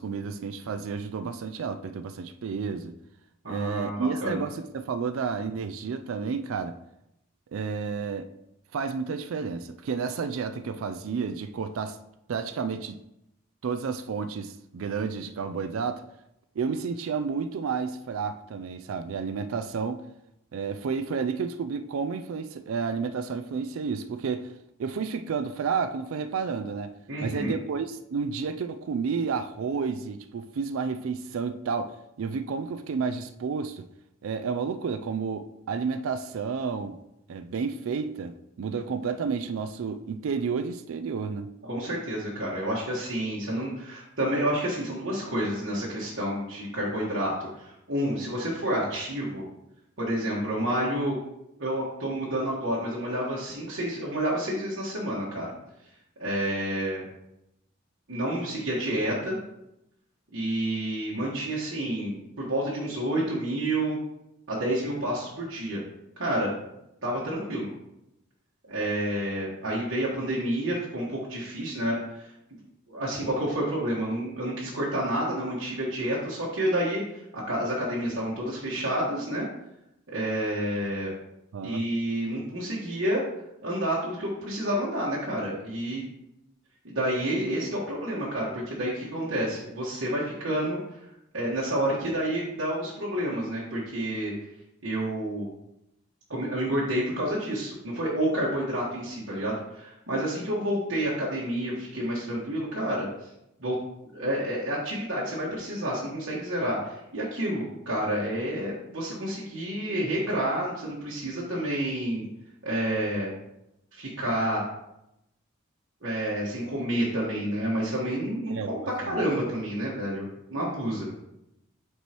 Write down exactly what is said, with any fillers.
comidas que a gente fazia ajudou bastante ela, perdeu bastante peso. É, Ah, e esse bacana. negócio que você falou da energia também, cara, é, faz muita diferença. Porque nessa dieta que eu fazia, de cortar praticamente todas as fontes grandes de carboidrato, eu me sentia muito mais fraco também, sabe? A alimentação, é, foi, foi ali que eu descobri como influencia, é, a alimentação influencia isso. Porque eu fui ficando fraco, não fui reparando, né? Mas aí Uhum. depois, num dia que eu não comi arroz e, tipo, fiz uma refeição e tal, e eu vi como que eu fiquei mais disposto, é, é uma loucura, como a alimentação é, bem feita muda completamente o nosso interior e exterior, né? Com certeza, cara. Eu acho que assim, você não. Também eu acho que assim, são duas coisas nessa questão de carboidrato. Um, se você for ativo, por exemplo, eu malho, eu tô mudando agora, mas eu malhava cinco, seis, eu malhava seis vezes na semana, cara. É, não seguia dieta e mantinha assim, por volta de uns oito mil a dez mil passos por dia. Cara, tava tranquilo. É, aí veio a pandemia, ficou um pouco difícil, né? Assim, qual que foi o problema? Eu não, eu não quis cortar nada, não mantive a dieta, só que daí a ca- as academias estavam todas fechadas, né? É, Ah, e não conseguia andar tudo que eu precisava andar, né, cara? E, e daí esse que é o problema, cara, porque daí o que acontece? Você vai ficando é, nessa hora que daí dá os problemas, né? Porque eu come- eu engordei por causa disso. Não foi o carboidrato em si, tá ligado? Mas assim que eu voltei à academia, eu fiquei mais tranquilo, cara. Vol- É, é- é atividade, você vai precisar, você não consegue zerar. E aquilo, cara, é você conseguir regrar, você não precisa também é, ficar é, sem comer também, né? Mas também não, não é, come pra boto fé. caramba também, né, velho? Não abusa.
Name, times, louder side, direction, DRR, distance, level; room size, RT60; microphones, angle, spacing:
voice 1, 0.0-2.9 3.5-6.8 7.5-8.3 8.7-12.0 12.3-13.0 13.6-16.0 16.6-20.0 20.5-24.5 24.8-26.9 27.2-33.9 34.2-37.0 37.3-41.5 81.5-81.8 118.5-118.7 119.0-119.2, right 5 dB, 80° right, 10 dB, 0.4 m, -31 dB
voice 2, 3.4-4.4 27.1-27.5 41.6-49.4 50.0-51.2 51.6-55.5 56.2-57.0 58.1-59.4 60.3-64.0 64.5-65.8 66.2-66.5 67.0-67.7 68.7-72.3 72.9-77.0 77.3-79.5 80.1-81.1 81.6-83.2 83.6-86.1 86.8-91.1 91.3-94.3 94.8-95.5 96.3-103.1 103.6-103.7 104.1-112.2 112.6-113.3 113.9-114.6 116.0-121.1, right 1 dB, 60° right, -7 dB, 1.5 m, -29 dB
8.2 x 4.7 x 3.0 m, 0.84 s
head